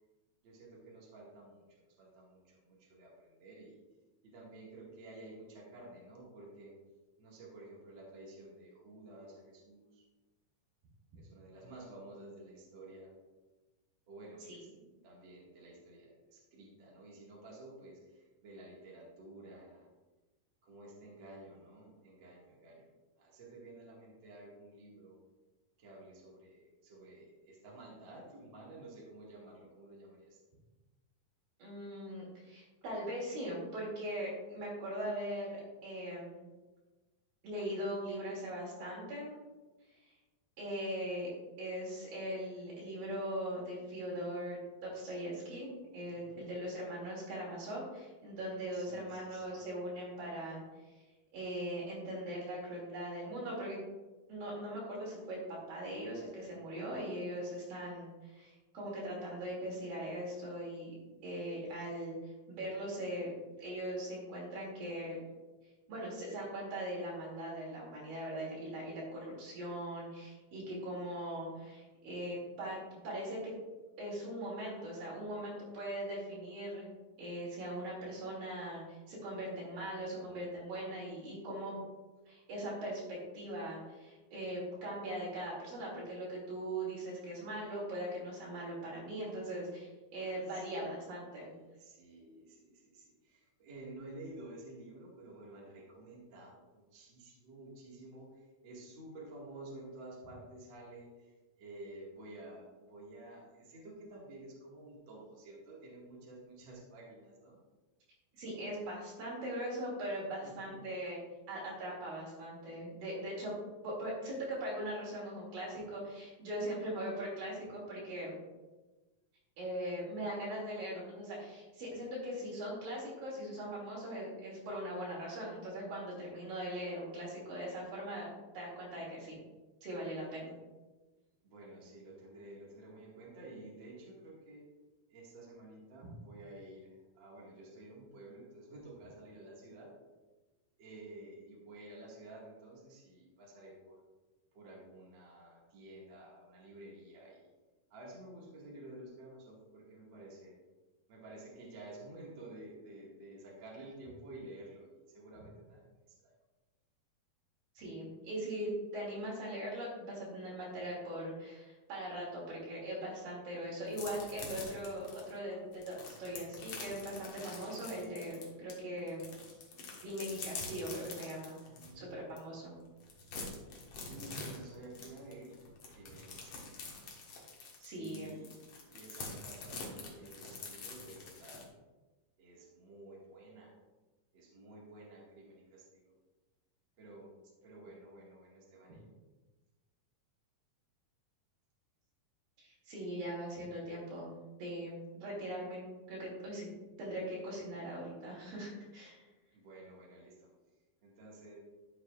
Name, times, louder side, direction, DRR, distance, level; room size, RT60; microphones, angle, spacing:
voice 1, 0.4-3.8 4.2-6.7 7.2-10.0 11.2-13.1 14.1-14.7 15.0-19.9 20.6-22.9 23.2-25.2 25.8-30.4 46.1-46.5 48.7-49.6 79.8-80.4 90.1-91.1 91.4-101.3 101.6-107.6 110.4-110.8 131.4-134.7 135.1-139.9 140.8-144.0 144.5-147.5 147.9-150.6 151.1-155.8 156.2-156.3 171.7-172.3 173.9-175.6 175.9-176.7 177.8-181.7 182.4-183.8 184.3-186.1 187.0-187.3 187.6-189.1 199.5-200.5 201.0-201.6, right 2 dB, 40° right, -4 dB, 2.2 m, -52 dB
voice 2, 31.6-35.6 35.8-36.3 37.4-39.4 40.0-40.1 40.6-41.3 41.6-51.0 51.3-53.8 54.3-55.4 55.7-60.9 61.2-63.3 63.6-65.2 65.9-72.8 73.0-73.5 74.0-76.8 77.2-81.8 82.3-91.5 108.3-111.2 111.5-113.6 113.8-118.4 119.6-128.3 128.5-129.4 129.8-130.5 157.8-169.2 170.0-171.6 171.9-172.7 177.8-178.4 192.6-194.3 194.6-196.7 197.0-199.2, right 1 dB, 85° right, -6 dB, 4.3 m, -40 dB
sound 1, 163.9-168.7 169.1-171.9 172.4-172.5 172.8-181.6, left 3 dB, 55° left, 2.0 m, -46 dB
12.0 x 6.9 x 2.4 m, 1.2 s
omnidirectional pair, 4.0 m